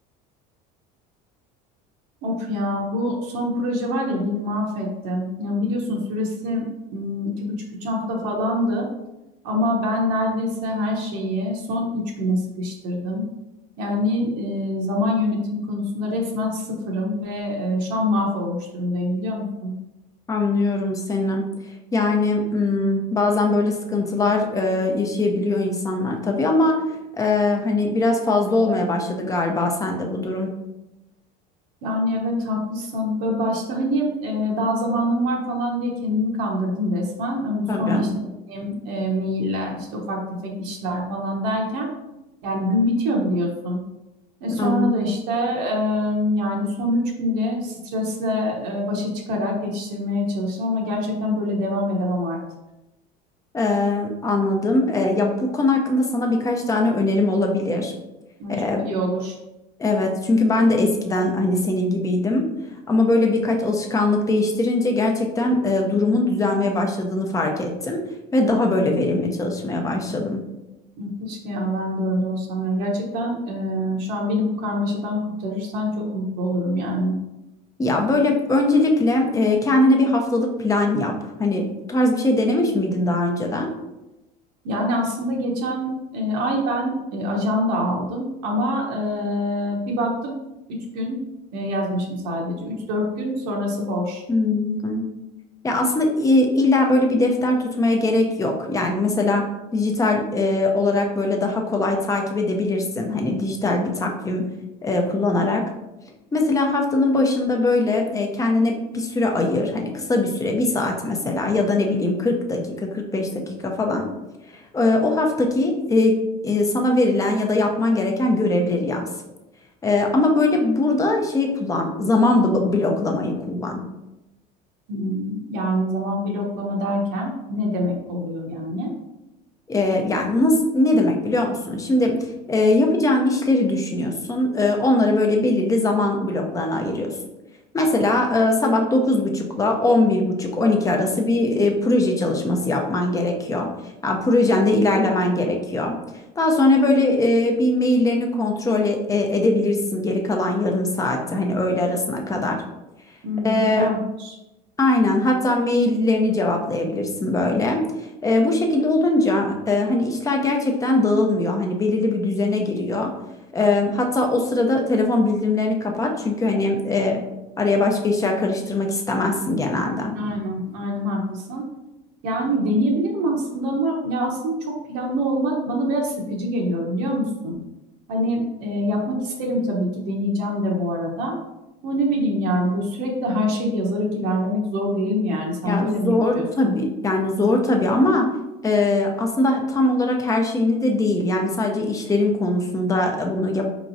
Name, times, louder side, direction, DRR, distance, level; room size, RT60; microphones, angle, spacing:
voice 1, 2.2-6.7 6.9-8.9 9.4-13.2 13.8-19.7 31.8-38.1 38.5-41.9 42.4-43.8 44.4-52.4 58.4-58.6 58.8-59.3 71.0-77.2 84.6-90.3 90.9-91.2 91.5-94.2 124.9-128.9 153.2-154.4 170.1-171.7 172.2-177.6 178.1-181.4 181.8-186.7, left 1 dB, 85° right, -2 dB, 0.9 m, -25 dB
voice 2, 20.3-21.4 21.9-26.8 27.2-30.5 37.7-38.0 44.6-45.0 53.5-57.9 58.5-58.9 59.8-62.5 62.9-68.0 68.3-70.4 77.8-81.1 81.4-83.7 94.3-95.1 95.6-99.4 99.7-104.5 104.8-105.6 106.3-114.1 114.7-116.2 116.4-119.0 119.8-123.8 129.7-137.2 137.7-143.7 144.0-146.0 146.4-152.6 153.4-153.9 154.8-163.1 163.5-167.2 167.6-170.1 185.6-188.3 188.6-193.6, left 2 dB, 15° left, 2 dB, 0.6 m, -21 dB
4.6 x 3.0 x 2.6 m, 0.96 s
supercardioid pair, 120°, 20 cm